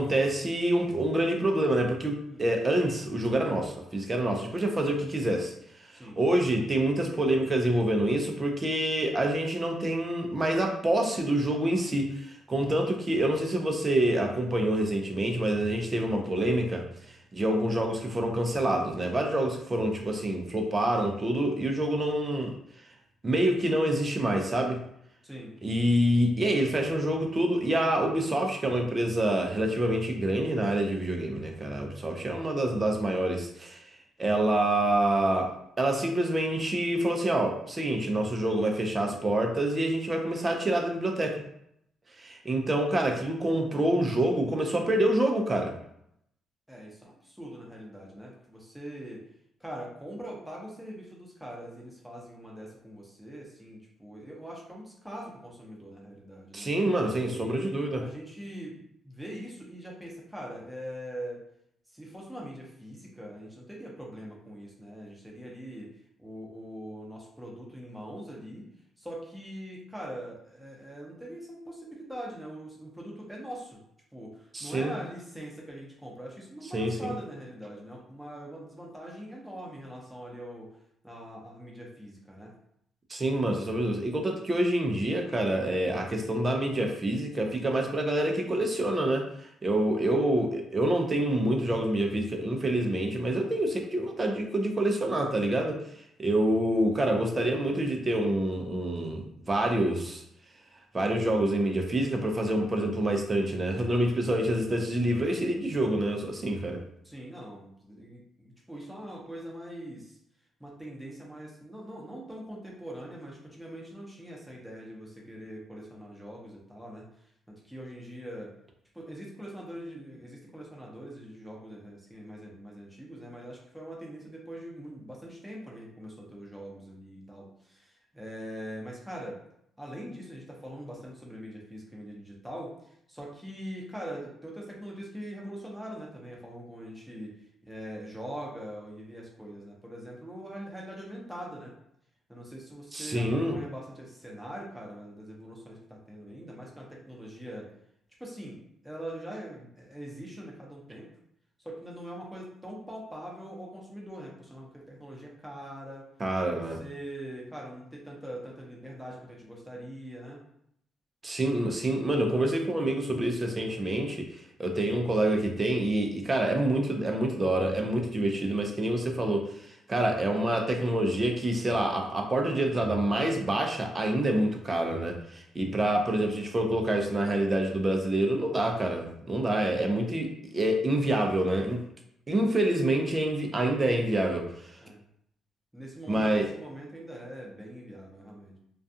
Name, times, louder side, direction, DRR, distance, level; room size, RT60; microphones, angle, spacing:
voice 1, 0.0-5.5 5.8-22.5 23.2-24.8 25.6-33.8 34.2-41.4 42.2-45.7 56.5-58.0 74.5-74.9 76.7-77.1 83.1-95.8 96.2-100.2 100.9-106.8 142.9-143.6 156.2-156.8 161.2-164.3 164.6-181.9 182.3-184.7 186.1-186.5, right 1 dB, 25° right, 3 dB, 0.5 m, -27 dB
voice 2, 25.2-25.5 46.7-49.2 49.6-56.7 57.2-58.8 59.0-61.4 61.9-65.9 66.2-68.7 69.0-73.8 74.1-80.7 81.0-82.5 107.0-110.2 110.6-117.1 117.5-118.5 118.9-129.4 129.8-137.3 137.6-141.7 142.3-147.7 148.2-148.6 148.8-151.1 151.6-156.0 156.5-160.4 184.8-185.0 185.7-188.6, equal, ahead, -3 dB, 0.8 m, -42 dB
2.4 x 2.3 x 2.7 m, 0.74 s
cardioid pair, 90°, 0 cm